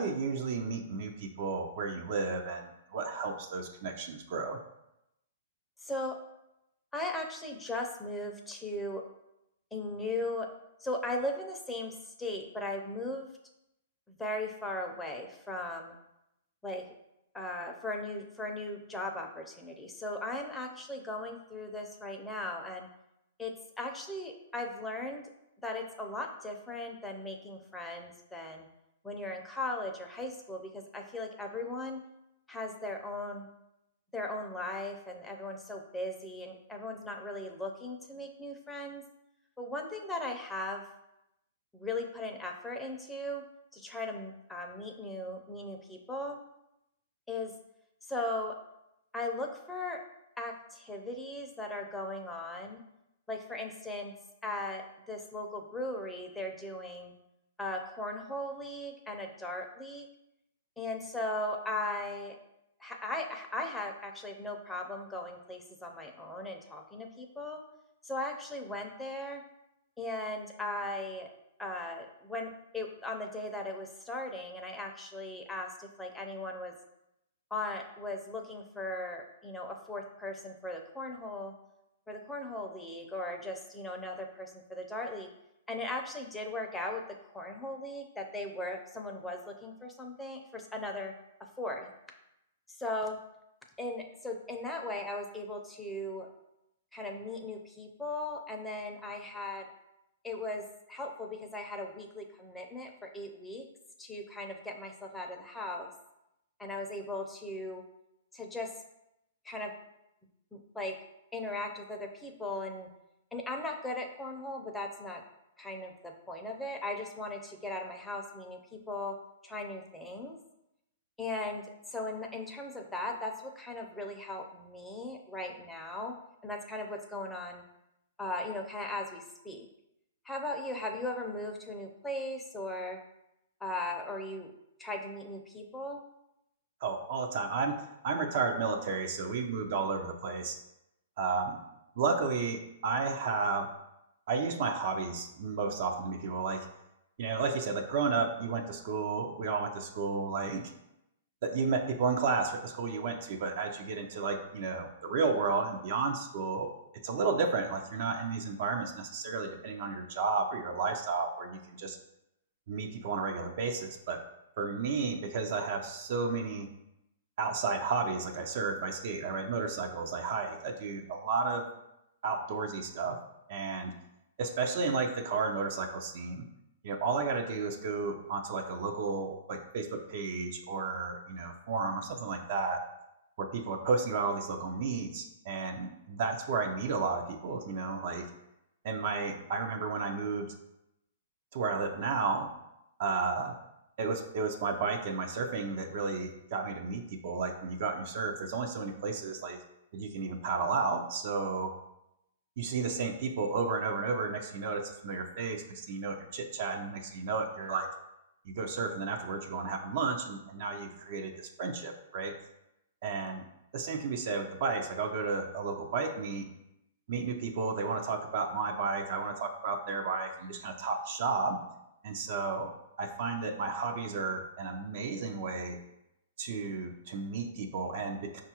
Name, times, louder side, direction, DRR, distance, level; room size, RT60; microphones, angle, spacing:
voice 1, 0.0-4.6 136.8-140.6 141.2-141.6 142.0-143.7 144.3-146.7 147.2-150.7 151.4-156.7 157.0-162.0 162.7-164.2 164.6-166.7 167.4-171.6 172.2-173.2 173.5-173.9 174.4-176.4 176.8-182.8 183.4-188.3 188.8-190.5 191.5-192.5 193.0-193.6 194.0-199.6 199.9-201.7 202.6-207.9 208.5-212.3 213.0-213.4 213.7-216.5 217.1-221.6 222.0-222.7 223.0-225.8 226.4-228.4, right 4 dB, 55° right, 4 dB, 0.4 m, -32 dB
voice 2, 5.8-6.2 6.9-9.0 9.7-10.5 10.8-13.3 14.1-16.0 16.6-16.8 17.3-22.9 23.4-23.5 23.8-25.2 25.6-28.7 29.0-32.0 32.5-33.5 34.1-39.0 39.6-40.8 41.7-43.4 43.7-46.4 47.3-47.5 48.1-48.5 49.1-50.0 50.4-52.8 53.3-54.1 54.4-57.1 57.6-60.1 60.8-62.3 62.8-67.6 68.0-69.4 70.0-71.3 71.6-76.7 77.5-81.5 82.1-85.3 85.7-87.0 87.3-91.1 91.6-91.9 92.8-93.2 93.8-96.3 96.9-99.7 100.2-103.6 104.0-105.9 106.6-107.8 108.3-108.7 109.4-109.7 110.5-110.9 111.3-112.9 113.3-115.2 115.6-119.2 119.4-120.4 121.2-121.6 121.9-126.1 126.4-127.6 128.2-129.7 130.3-133.0 133.6-134.5 134.8-136.0, left 1 dB, 5° left, 1 dB, 0.5 m, -38 dB
5.2 x 2.4 x 2.9 m, 0.86 s
hypercardioid pair, 130°, 0 cm